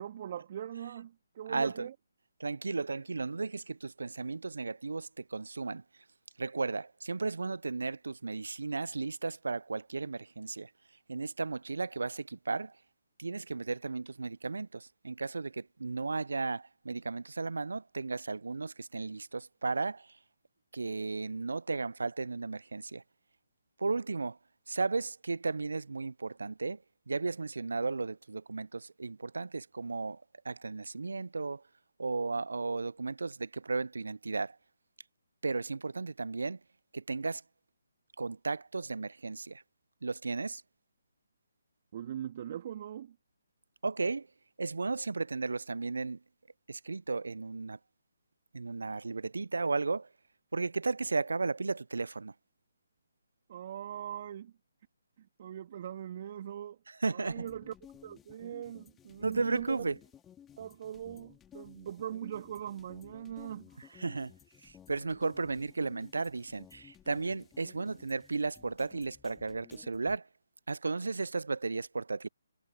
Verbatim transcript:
rompo la pierna. ¿Qué voy Alto. a hacer? Tranquilo, tranquilo. No dejes que tus pensamientos negativos te consuman. Recuerda, siempre es bueno tener tus medicinas listas para cualquier emergencia. En esta mochila que vas a equipar, tienes que meter también tus medicamentos. En caso de que no haya medicamentos a la mano, tengas algunos que estén listos para que no te hagan falta en una emergencia. Por último, ¿sabes qué también es muy importante? Ya habías mencionado lo de tus documentos importantes como acta de nacimiento o, o documentos de que prueben tu identidad. Pero es importante también que tengas contactos de emergencia. ¿Los tienes? Pues en mi teléfono. Ok, es bueno siempre tenerlos también en, escrito en una, en una libretita o algo, porque ¿qué tal que se acaba la pila a tu teléfono? Ay, no había pensado en eso. Ay, ahora qué puedo hacer. No te preocupes. Todo. Comprar muchas cosas mañana. Pero es mejor prevenir que lamentar, dicen. También es bueno tener pilas portátiles para cargar tu celular. ¿Conoces estas baterías portátiles?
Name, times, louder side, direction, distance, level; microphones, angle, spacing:
voice 1, 0.0-1.9 41.9-43.1 53.5-54.5 55.4-56.8 57.1-57.7 58.0-59.8 60.6-64.0, right 10 dB, 40° right, 2.7 m, -41 dB
voice 2, 1.5-1.9 2.4-5.8 6.4-10.7 11.1-12.7 13.2-20.1 20.7-23.0 23.8-24.4 24.7-26.8 27.1-31.6 32.0-34.6 35.4-36.6 36.9-37.4 38.2-39.6 40.0-40.6 43.8-44.3 44.6-46.2 46.7-47.8 48.5-50.1 50.5-52.3 57.0-57.5 59.2-60.0 64.0-64.3 64.6-70.3 70.7-72.3, right 3 dB, 70° right, 0.6 m, -34 dB
sound 1, 57.3-70.2, left 9 dB, 10° left, 2.4 m, -56 dB
figure-of-eight pair, 140°, 0 cm